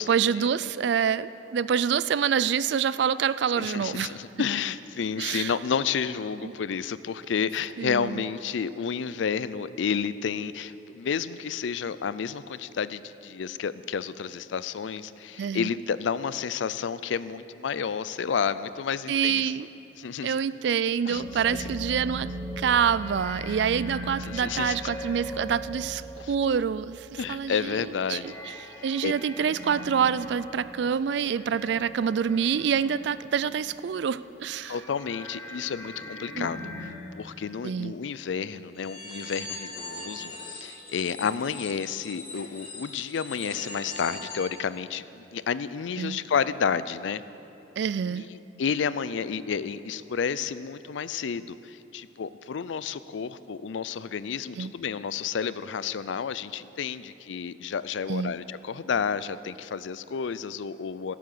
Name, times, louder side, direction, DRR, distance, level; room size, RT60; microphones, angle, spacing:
voice 1, 0.0-4.2 5.2-5.5 6.4-6.5 7.8-8.2 15.4-15.7 19.1-19.7 20.2-22.3 22.6-28.5 28.8-34.8 36.4-36.5 37.6-37.9 46.0-46.2 47.8-48.2 54.6-54.7 58.1-58.3, right 7 dB, 65° right, 16 dB, 0.3 m, -26 dB
voice 2, 3.6-19.5 20.0-20.4 21.0-21.2 21.6-21.7 24.2-24.9 26.2-26.3 27.2-28.4 29.0-29.1 34.7-36.7 37.1-47.2 48.1-61.2, left 6 dB, 80° left, 15 dB, 0.4 m, -31 dB
sound 1, 21.1-33.9 34.2-36.9, equal, 15° left, 1.7 m, -40 dB
sound 2, 38.8-44.6, left 2 dB, 55° left, 2.7 m, -40 dB
15.0 x 8.6 x 6.7 m, 2.8 s
head